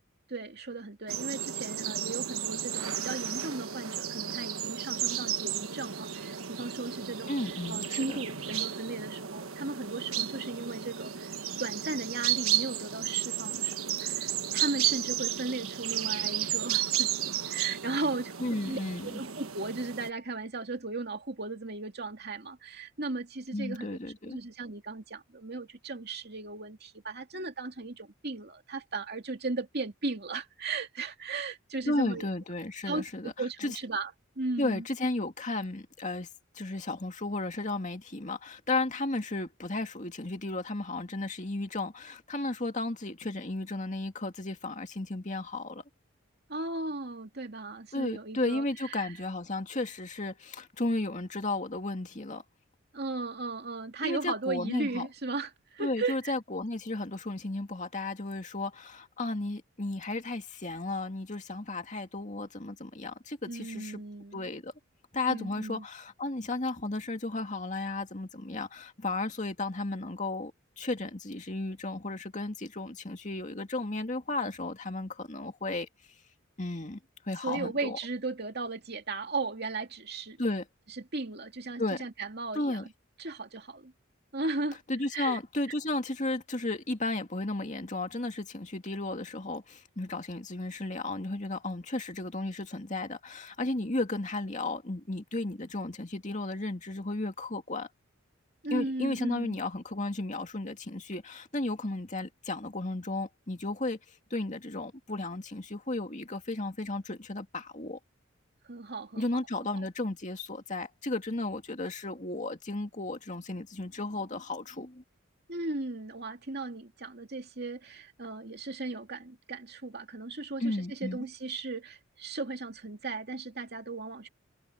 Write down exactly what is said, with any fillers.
对，说得很对。因为之前，呃，也有很多这种比较严重的患者，可能他已经上升到解离症了。比方说是这种，嗯呃，嗯，轻度人格分裂的时候，他们很多时候就是因为这个短暂的压力没有得到释放的时候，他们甚至会分裂出另外一个自己，然后就互嗯嗯。互搏，就是大家开玩笑说左右脑互搏的这么一个状态嘛。那么其实这嗯，个很多时候就对对对。是像你刚讲的，没有去正视这个问题，把它真的当成一种病了，它反而就真的变病了。就是这么对一个对对，是着急的是的。的过程，之前是吧？对，嗯。之前有看，呃，就是小红书或者社交媒体嘛，当然他们是不太属于情绪低落，他们好像真的是抑郁症。他们说当自己确诊抑郁症的那一刻，自己反而心情变好了。哦，对吧？是对对，因有一个为就感觉好像确实是终于有人知道我的问题了。嗯嗯嗯，他因为在有好多疑虑，国内哈是吧？对，就是在国内，其实很多时候你心情不好，大家就会说：“啊，你你还是太闲了，你就想法太多，怎么怎么样。”这个其实是不嗯。对的。大家总会说：嗯嗯。“啊，你想想好的事儿就会好了呀，怎么怎么样。”反而所以当他们能够确诊自己是抑郁症，或者是跟自己这种情绪有一个正面对话的时候，他们可能会嗯，会好所有很多。未知都得到了解答，哦，原来只是对。只是病了，就像就对，像感冒一样，对。治好就好了。对，就像对，就像其实就是一般也不会那么严重啊，真的是情绪低落的时候，你去找心理咨询师聊，你就会觉得，哦，确实这个东西是存在的。而且你越跟他聊，你你对你的这种情绪低落的认知就会越客观。因为因为相当于嗯嗯。你要很客观地去描述你的情绪，那你有可能你在讲的过程中，你就会对你的这种不良情绪会有一个非常非常准确的把握。很好你就能很好找到你的很好。症结所在，这个真的我觉得是我经过这种心理咨询之后的好处。嗯，哇，听到你讲的这些，呃，也是深有感感触吧。可能是说就是这些东嗯嗯。西是社会上存在，但是大家都往往去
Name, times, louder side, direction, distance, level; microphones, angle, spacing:
voice 1, 0.3-11.3 11.6-24.0 24.2-32.3 32.8-34.1 34.4-34.8 46.5-48.6 48.9-49.1 52.9-56.3 63.5-64.5 65.3-65.8 77.4-80.4 81.1-82.9 83.2-83.9 84.3-84.8 85.1-85.4 98.6-99.6 108.7-109.3 115.5-124.3, right 3 dB, 50° right, 2.6 m, -36 dB
sound 1, 1.1-20.1, right 10 dB, 85° right, 1.4 m, -33 dB
voice 2, 7.3-8.2 18.4-19.2 23.5-24.4 31.9-33.3 33.6-33.8 34.6-36.3 36.5-45.8 47.9-52.4 54.0-55.1 55.8-64.0 64.3-64.7 65.1-75.9 76.6-77.0 77.2-78.0 80.4-80.7 81.8-82.0 82.5-82.8 84.9-97.9 98.7-104.0 104.3-108.0 109.2-115.0 120.6-121.3, left 2 dB, 35° left, 2.3 m, -34 dB
head